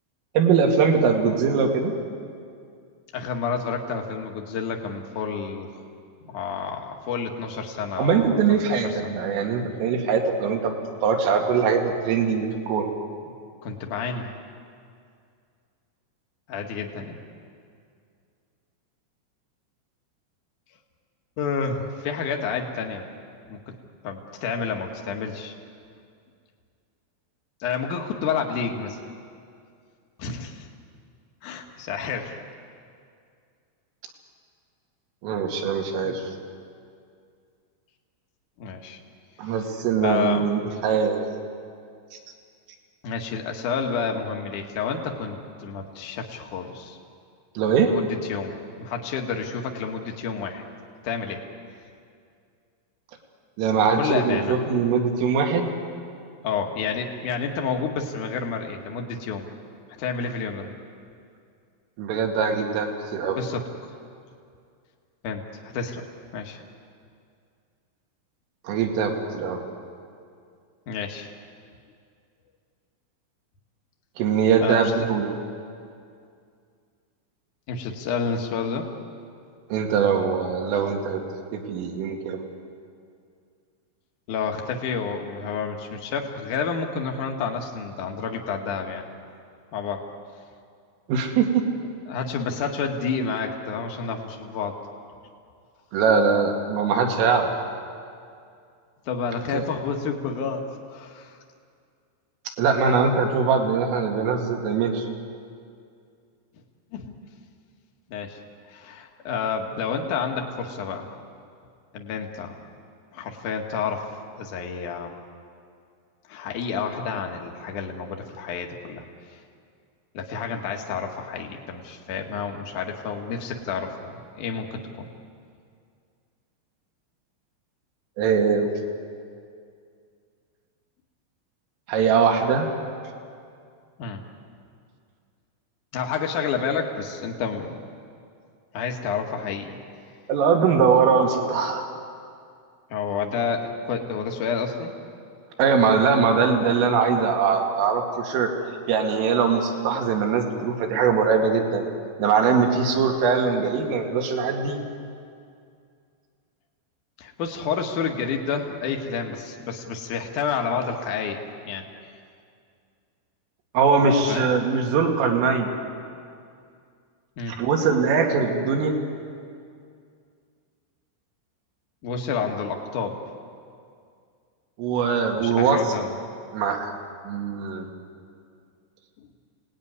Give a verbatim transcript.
تحب الافلام بتاعت جودزيلا وكده؟ اخر مره اتفرجت على فيلم جودزيلا كان من فوق ال آه، فوق ال اتناشر سنه اما انت او بتعمل ايه في تلتاشر حياتك؟ سنه. يعني انت بتعمل ايه في حياتك لو انت ما بتتفرجش على كل الحاجات الترندي اللي في الكون؟ كنت بعاني عادي جدا يعني. آه، في حاجات عادي تانية ممكن بتتعمل او ما بتتعملش. آه، ممكن كنت بلعب ليج مثلا. مش عارف. انا مش انا مش عارف. ماشي. بس آه م- مش عارف. ماشي، السؤال بقى مهم ليك. لو انت كنت ما بتشافش خالص لو ايه؟ لمدة يوم، محدش يقدر يشوفك لمدة يوم واحد، هتعمل ايه؟ لا، ما عادش بكل يقدر أمانة. يشوفني لمدة يوم واحد. اه يعني يعني انت موجود بس من غير مرئي لمدة يوم، هتعمل ايه في اليوم ده؟ بجد هجيب دهب كتير قوي. بالصدق. فهمت، هتسرق. ماشي. هجيب دهب كتير قوي. ماشي. كميات انا دهب مش مهولة. مش هتسألني السؤال ده. انت لو لو انت تختفي يوم كامل. لو هختفي وهبقى مش متشاف، غالبا ممكن نروح نقطع ناس عند عند الراجل بتاع الدهب يعني، مع بعض. هات شو بس هات شوية دقيق معاك، تمام، عشان نعرف نشوف بعض. لا لا، ما ما حدش هيعرف. طب انا خايف اخبط فيك بغلط. لا، ما انا وانت هنشوف بعض لان احنا هنبقى نفس الدايمنشن. ماشي. آه لو انت عندك فرصة بقى ان انت حرفيا تعرف زي حقيقة واحدة عن الحاجة اللي موجودة في الحياة دي كلها، لا في حاجة انت عايز تعرفها حقيقي، انت مش فاهمها ومش عارفها ونفسك تعرفها، ايه ممكن تكون؟ آه، حقيقة واحدة. امم او حاجة شاغلة بالك بس انت م- عايز تعرفها حقيقي. الأرض مدورة ولا مسطحة؟ هو ده كو- هو ده سؤال اصلا؟ ايوه، ما لا ما ده ده اللي انا عايز أع- اعرف فور شور. يعني هي لو مسطحه زي ما الناس بتقول فدي حاجه مرعبه جدا. ده معناه ان في سور فعلا جليد ما نقدرش نعدي. بص، حوار السور الجليد ده اي كلام، بس بس بس بيحتوي على بعض الحقائق يعني. هو مش فاهم. مش ذو القرنين امم وصل لاخر الدنيا. وصل عند الاقطاب. و... مش اخر ووصل الدنيا. مع مم.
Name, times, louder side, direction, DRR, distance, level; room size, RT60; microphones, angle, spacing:
voice 1, 0.4-1.9 8.0-10.7 11.0-12.9 35.2-36.3 39.4-41.3 42.1-42.2 47.6-47.9 53.6-55.7 62.0-63.4 68.7-69.6 74.2-75.3 79.7-81.2 81.5-82.5 91.1-91.6 95.9-97.5 99.5-99.6 102.6-105.1 128.2-128.7 131.9-132.7 140.3-141.8 145.6-148.5 148.9-151.9 152.2-154.8 163.7-165.7 167.5-169.0 174.8-175.8 176.5-176.9 177.3-177.9, right 6 dB, 80° right, 3 dB, 4.8 m, -22 dB
voice 2, 3.1-5.7 6.2-9.0 13.2-13.3 13.6-14.3 16.5-17.2 21.4-23.0 23.5-23.8 24.0-25.5 27.6-29.0 30.2-30.7 31.4-32.3 36.0-36.1 38.6-39.0 39.4-39.6 40.0-40.5 43.0-47.0 47.8-50.6 51.0-51.4 53.8-54.6 56.4-59.5 60.0-60.7 63.3-63.9 65.2-66.0 66.3-66.6 70.9-71.3 74.6-75.1 77.7-78.9 84.3-89.1 89.7-90.0 92.1-94.8 97.3-97.4 99.1-101.4 106.9-107.1 108.1-108.4 108.7-111.1 111.9-112.6 113.1-114.1 114.4-115.2 116.3-119.0 119.3-119.4 120.1-125.1 134.0-134.2 135.9-137.7 138.7-139.8 142.9-144.9 157.2-161.9 164.3-164.5 167.4-167.6 172.0-173.2 175.4-176.1 179.2-179.3, left 6 dB, 50° left, 3 dB, 2.7 m, -29 dB
29.5 x 19.0 x 9.7 m, 2.3 s
omnidirectional pair, 5.8 m